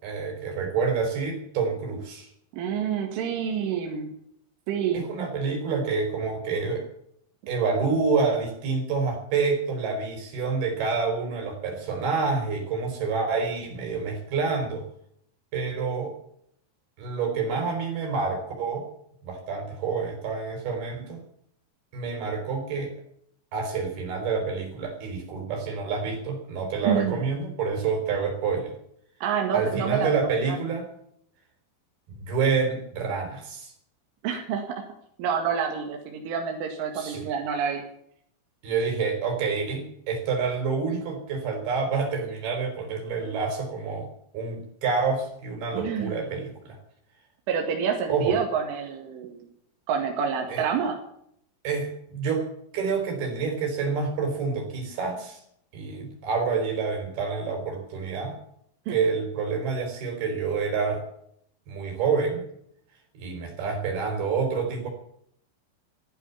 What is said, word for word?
eh, que recuerde así, Tom Cruise. Mm, sí, Es sí. una película que como que evalúa distintos aspectos, la visión de cada uno de los personajes y cómo se va ahí medio mezclando. Pero lo que más a mí me marcó, bastante joven estaba en ese momento, me marcó que hacia el final de la película, y disculpa si no la has visto, no te la recomiendo, por eso te hago spoiler. Ah, no, Al te- no me final la de la recomendaste. película llueven ranas. No, no la vi, definitivamente yo esta película Sí. no la vi. Yo dije, ok, esto era lo único que faltaba para terminar de ponerle el lazo como un caos y una locura de película. Pero tenía sentido Ojo, con el, con, el- con la eh, trama. eh, yo creo que tendría que ser más profundo, quizás, y abro allí la ventana en la oportunidad, que el problema haya sido que yo era muy joven y me estaba esperando otro tipo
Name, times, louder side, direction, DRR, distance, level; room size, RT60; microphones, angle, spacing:
voice 1, 0.0-2.3 4.9-6.8 7.5-14.8 15.5-16.1 17.0-18.9 19.2-21.2 21.9-22.9 23.5-28.7 29.5-30.9 32.2-33.7 36.9-37.2 38.6-44.1 44.3-46.8 48.1-48.3 50.5-50.6 51.6-52.5 52.7-55.4 55.7-58.4 58.9-61.0 61.7-62.4 63.1-64.9, right 5 dB, 55° right, 3 dB, 6.5 m, -28 dB
voice 2, 2.5-4.1 4.7-5.1 26.8-27.2 29.2-30.6 34.2-34.9 35.2-37.8 45.7-46.3 47.5-49.4 49.9-51.0 58.9-59.0, right 7 dB, 90° right, 3 dB, 4.5 m, -28 dB
15.0 x 12.5 x 7.2 m, 0.70 s
omnidirectional pair, 5.4 m